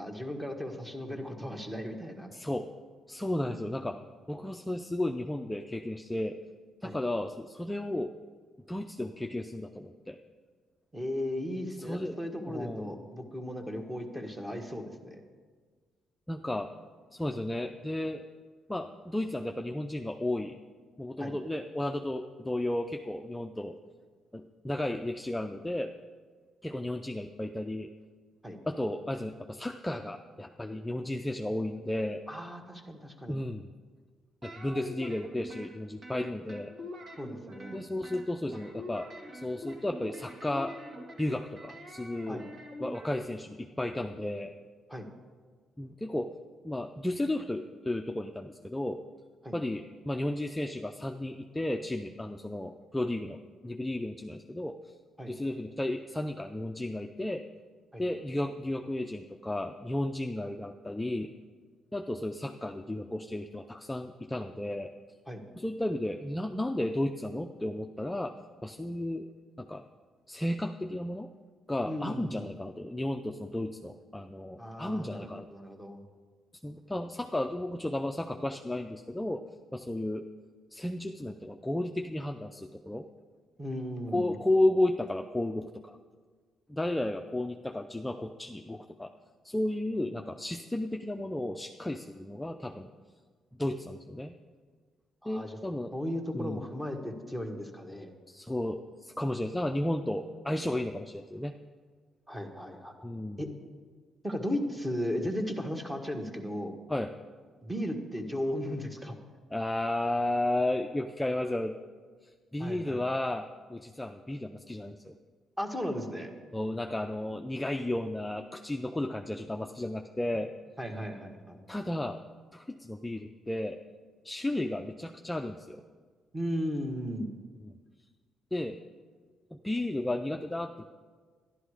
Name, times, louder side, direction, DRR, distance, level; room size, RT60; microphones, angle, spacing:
voice 1, 0.0-2.3 3.5-3.6 6.8-6.9 10.9-15.2 21.2-21.3 28.4-28.6 32.3-33.3 37.2-37.8 42.3-42.4 44.9-45.0 49.4-49.5 55.2-55.3 57.9-58.0 65.3-65.4 71.8-72.5 74.6-76.0 83.6-84.3 95.2-95.6 95.9-98.1 102.3-102.9 103.4-103.5 104.2-106.8 107.6-109.2 112.6-113.0 115.6-116.3 120.8-121.7 126.3-127.3, equal, 10° right, 4 dB, 1.5 m, -36 dB
voice 2, 2.3-2.7 3.1-4.0 4.3-6.4 6.8-8.1 8.7-10.2 11.8-12.2 12.5-12.9 16.3-16.7 17.1-18.2 18.7-20.6 21.0-23.8 24.3-25.9 26.6-27.9 28.7-32.2 33.3-33.7 34.4-36.7 37.7-39.1 39.3-40.7 41.2-42.4 42.8-44.5 45.8-46.3 46.6-49.0 49.5-53.4 53.6-54.8 55.3-57.4 58.0-61.3 61.9-64.9 65.6-68.3 68.6-69.3 69.6-69.8 70.3-71.3 71.7-75.5 76.6-79.4 79.7-80.3 80.7-83.1 84.1-86.0 86.7-89.1 89.4-92.9 93.6-94.3 95.3-95.9 96.3-96.7 98.3-101.6 103.0-103.4 106.9-107.1 109.5-111.8 112.5-115.1 116.5-120.5 121.7-122.2 122.5-123.8 124.2-125.8 127.6-127.7 128.5-128.8 129.5-130.8, left 1 dB, 10° left, 5 dB, 0.5 m, -33 dB
sound 1, 34.4-35.7 36.0-37.8 38.0-43.2, equal, 50° right, 2.2 m, -44 dB
11.5 x 11.0 x 4.9 m, 1.5 s
cardioid pair, 90°, 0 cm